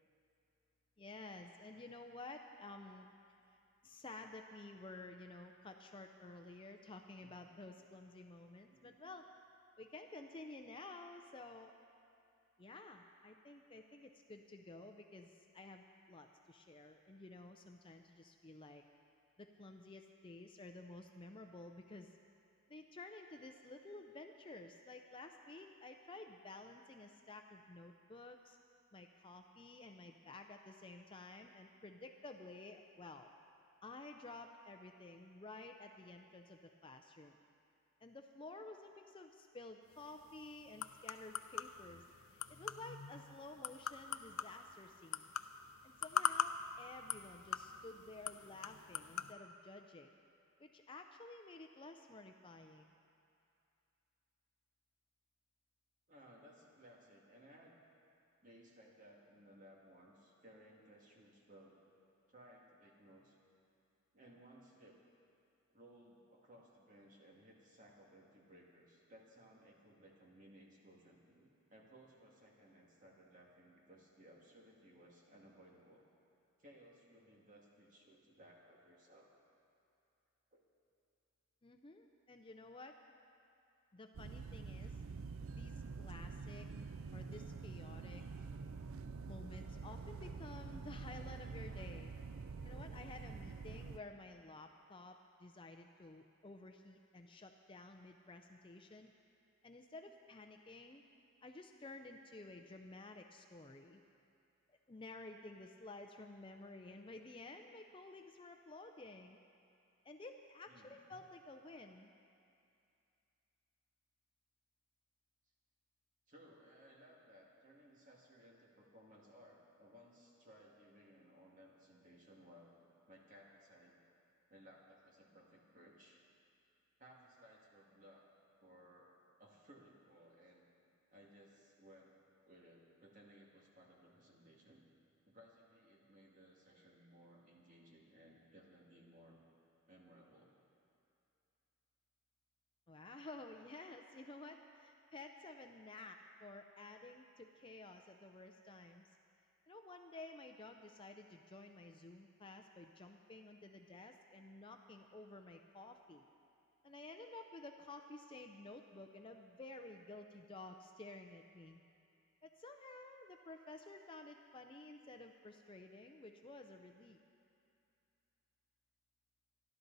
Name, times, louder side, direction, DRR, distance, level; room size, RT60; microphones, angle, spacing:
voice 1, 1.0-3.1 3.8-9.3 9.8-11.7 12.6-18.8 19.4-22.2 22.7-28.6 28.9-33.3 33.8-37.4 38.0-42.1 42.3-45.3 45.8-50.2 50.6-52.9 81.6-83.0 83.9-85.0 85.5-86.7 87.1-88.2 89.3-92.1 92.6-99.1 99.6-101.0 101.4-104.0 104.7-109.4 110.0-112.1 142.9-149.0 149.7-156.3 156.8-161.8 162.4-167.2, left 2 dB, 25° left, 5 dB, 0.5 m, -53 dB
voice 2, 8.7-9.1 56.1-57.8 58.4-61.8 62.3-63.4 64.1-65.0 65.7-76.0 76.6-79.4 80.5-80.6 110.7-111.2 116.3-122.8 123.1-124.0 124.5-126.3 127.0-128.3 128.6-129.1 129.4-130.6 131.1-132.1 132.5-134.8 135.3-139.4 139.9-140.5, equal, 35° right, -2 dB, 2.2 m, -62 dB
sound 1, 39.9-49.3, left 7 dB, 75° left, 0.5 m, -43 dB
sound 2, 84.1-94.0, right 4 dB, 75° right, 0.5 m, -47 dB
25.5 x 11.5 x 4.0 m, 2.5 s
head